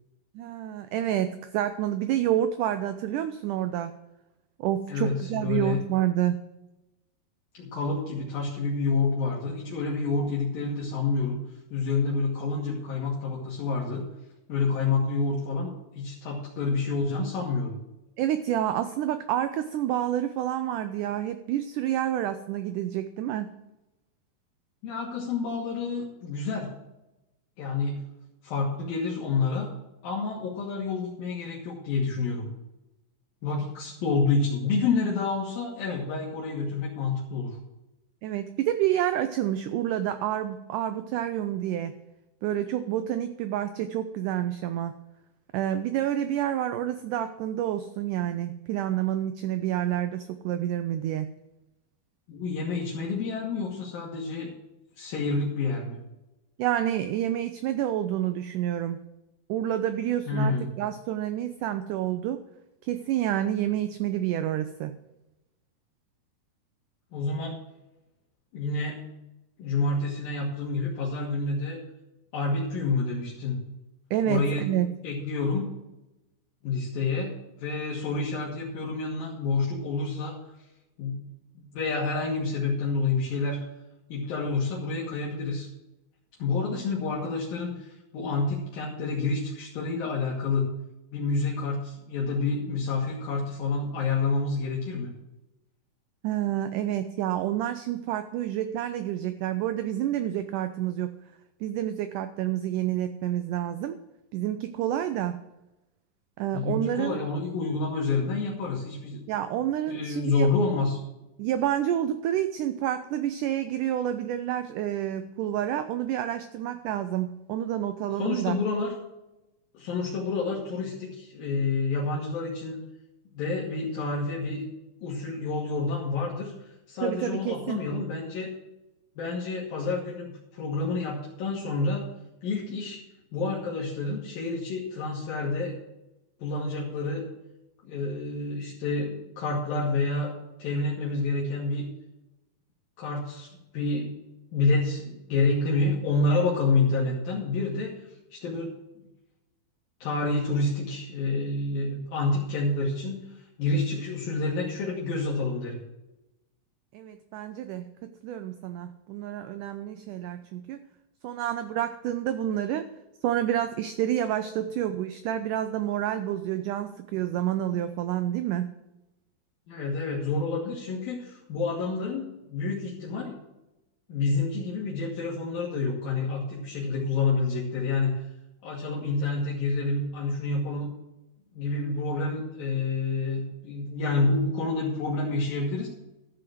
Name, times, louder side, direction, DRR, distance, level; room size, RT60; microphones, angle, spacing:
voice 1, 0.4-3.9 4.6-6.4 18.2-23.5 38.2-41.9 42.4-44.9 45.5-51.3 56.6-59.0 59.5-62.4 62.8-64.9 74.1-74.9 96.2-101.1 101.6-104.0 104.3-105.4 106.4-107.1 109.3-110.5 111.4-118.6 127.0-127.8 156.9-157.9 158.2-160.9 161.2-162.9 163.2-168.7, right 11 dB, 90° right, 10 dB, 1.8 m, -28 dB
voice 2, 4.9-5.8 7.5-11.4 11.7-14.0 14.5-17.8 24.8-26.7 27.6-28.0 28.4-29.7 30.0-32.5 33.4-37.6 52.3-54.5 55.0-56.0 60.3-60.7 67.1-67.6 68.5-69.0 69.6-71.8 72.3-73.6 74.2-74.7 75.0-75.6 76.6-80.4 81.0-81.2 81.7-83.6 84.1-85.7 86.4-90.7 91.1-95.1 106.5-109.2 109.9-111.0 118.2-118.9 119.7-122.8 123.3-124.6 125.0-128.5 129.2-132.1 132.4-133.0 133.3-135.8 136.4-137.2 137.8-140.3 140.6-141.9 143.0-144.1 144.5-147.9 148.3-148.7 150.0-155.8 169.7-173.4 174.1-178.2 178.6-180.9 181.5-185.9, left 3 dB, 70° left, -5 dB, 3.3 m, -28 dB
13.5 x 4.9 x 7.8 m, 0.96 s
omnidirectional pair, 4.3 m